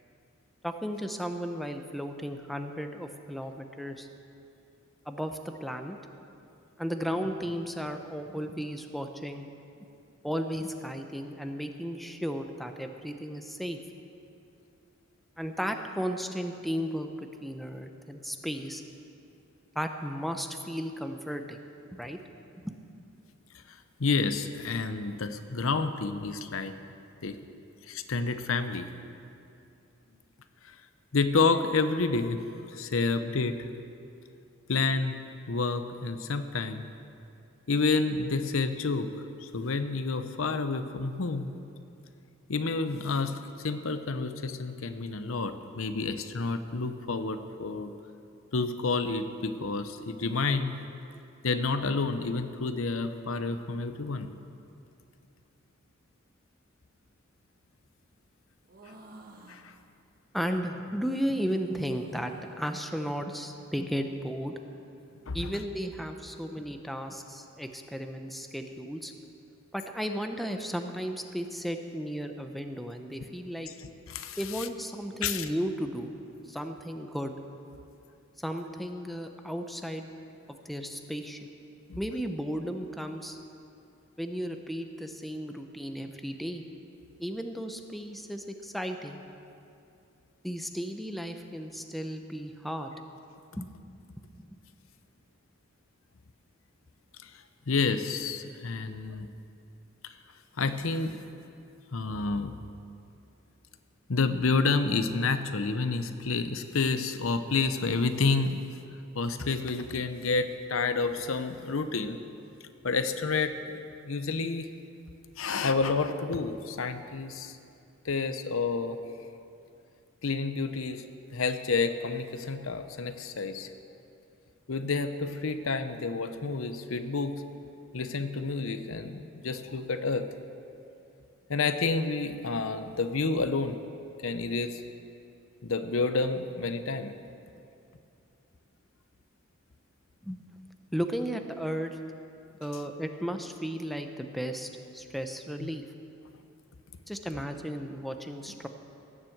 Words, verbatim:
Talking to someone while floating hundreds of kilometers above the planet, and the ground teams are always watching, always guiding, and making sure that everything is safe. And that constant teamwork between Earth and space, that must feel comforting, right? Yes, and the ground team is like the extended family. They talk every day, share update, plan, work, and sometimes even they share joke. So when you are far away from home, you may even ask simple conversation can mean a lot. Maybe astronaut look forward for to call it because it reminds they're not alone even though they are far away from everyone. And do you even think that astronauts they get bored? Even they have so many tasks, experiments, schedules. But I wonder if sometimes they sit near a window and they feel like they want something new to do, something good, something uh, outside of their spaceship. Maybe boredom comes when you repeat the same routine every day. Even though space is exciting, this daily life can still be hard. Yes, and I think um, the boredom is natural, even in spa- space or place where everything or space where you can get tired of some routine. But astronaut usually have a lot to do. Scientists, tests, or cleaning duties, health check, communication tasks, and exercise. If they have the free time, they watch movies, read books, listen to music, and just look at Earth. And I think we, uh, the view alone can erase the boredom many times. Looking at the Earth, uh, it must feel like the best stress relief. Just imagine watching stars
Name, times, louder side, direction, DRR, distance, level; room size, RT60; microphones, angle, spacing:
voice 1, 0.6-4.1 5.1-6.0 6.8-9.5 10.2-13.8 15.4-18.8 19.8-21.6 21.9-22.2 22.6-22.7 60.3-64.5 65.3-69.1 69.7-73.7 74.4-76.1 76.5-77.3 78.4-80.1 80.7-81.5 82.0-83.4 84.2-86.6 87.2-89.2 90.4-92.9 93.6-93.7 94.4-94.5 140.2-140.4 140.9-142.0 142.6-145.8 147.1-148.7, equal, ahead, 5 dB, 0.7 m, -34 dB
voice 2, 23.5-26.7 27.2-27.4 27.8-28.9 30.6-30.7 31.1-32.4 32.7-33.6 34.7-35.2 35.5-36.9 37.7-39.1 39.4-41.6 42.5-47.9 48.5-50.7 51.4-54.3 58.9-59.0 59.5-59.7 65.3-65.5 73.8-74.7 75.2-75.5 81.9-82.0 97.2-97.3 97.7-99.3 100.0-100.1 100.6-101.2 101.9-102.6 104.1-108.6 109.1-112.2 112.8-113.6 114.1-114.7 115.4-117.6 118.0-119.0 120.2-123.7 124.7-127.4 127.9-130.3 131.5-133.8 134.2-134.8 135.6-137.2 145.6-145.7, left 4 dB, 70° left, 9 dB, 0.8 m, -29 dB
sound 1, 58.6-59.7 61.6-62.6 64.1-64.7, right 1 dB, 45° right, 1.6 m, -52 dB
17.5 x 7.5 x 7.9 m, 2.6 s
head